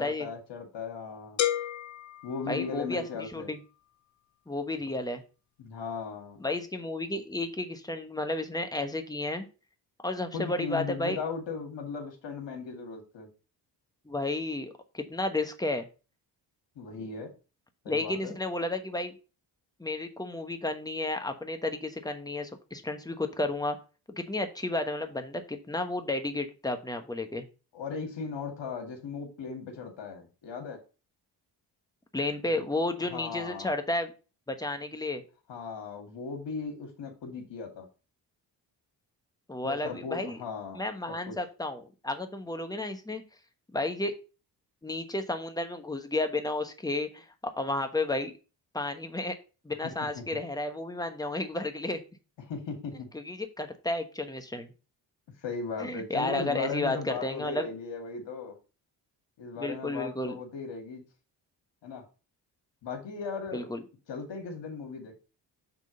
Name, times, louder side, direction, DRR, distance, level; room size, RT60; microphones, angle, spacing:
voice 1, 0.0-1.4 2.2-3.5 5.6-6.4 10.3-13.3 16.8-17.3 17.8-18.4 27.7-30.8 32.5-32.7 33.0-33.7 35.5-37.9 39.6-40.9 41.3-41.4 49.8-50.4 52.5-53.1 55.4-58.5 59.4-61.0 61.8-62.0 62.8-63.7 64.1-65.1, left 5 dB, 75° left, 3 dB, 2.2 m, -37 dB
sound 1, 1.4-3.3, left 12 dB, 45° left, 0.6 m, -33 dB
voice 2, 2.5-3.0 3.3-3.6 4.5-5.2 6.4-9.5 10.0-11.2 14.1-15.9 17.9-19.1 19.8-23.8 24.1-27.4 32.1-34.1 34.5-35.2 39.5-40.4 40.7-43.2 43.7-44.1 44.8-47.2 47.6-48.3 48.7-49.3 49.6-52.0 53.1-54.7 55.8-57.7 59.6-60.4 63.5-63.8, left 2 dB, 10° left, 6 dB, 1.2 m, -32 dB
6.1 x 3.8 x 5.1 m, 0.33 s
cardioid pair, 65°, 43 cm